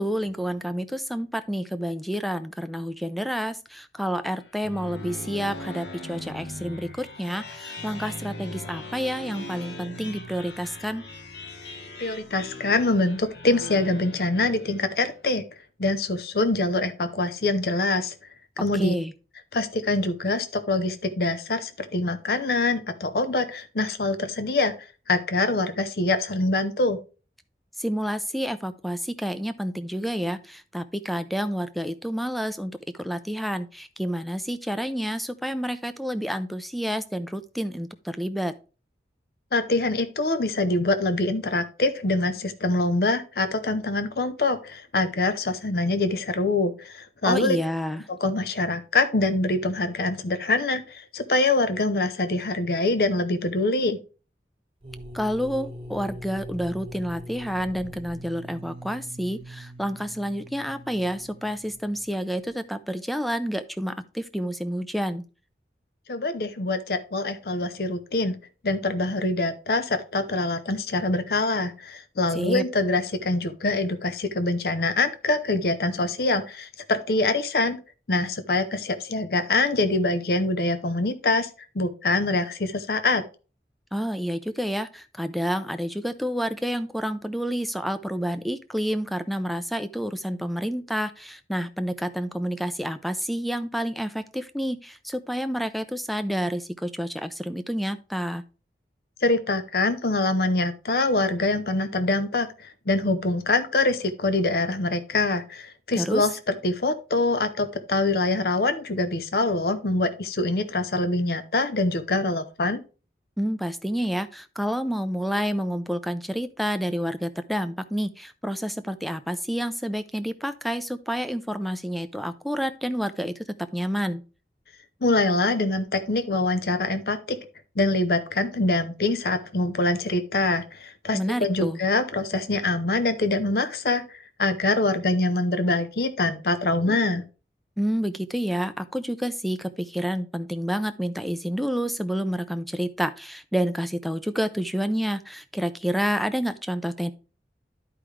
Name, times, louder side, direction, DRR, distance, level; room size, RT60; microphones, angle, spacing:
voice 1, 0.0-11.0 18.7-19.1 27.8-38.5 47.3-48.0 55.1-65.2 72.3-72.6 83.9-98.4 106.0-106.3 113.4-123.3 123.7-124.2 131.1-131.8 137.8-147.1, equal, ahead, 11 dB, 0.4 m, -29 dB
Magical transformation, 4.4-15.2, left 1 dB, 80° left, 1.3 m, -39 dB
voice 2, 12.0-15.4 15.8-18.1 18.6-18.9 19.5-24.7 25.1-27.0 39.5-47.6 48.1-54.0 66.1-68.4 68.6-77.8 78.1-81.5 81.7-83.2 99.2-112.8 125.0-127.4 127.8-137.2, left 2 dB, 60° left, 10 dB, 0.7 m, -24 dB
sound 1, 54.8-62.5, equal, 30° right, 0.9 m, -42 dB
11.0 x 4.9 x 3.2 m, 0.34 s
head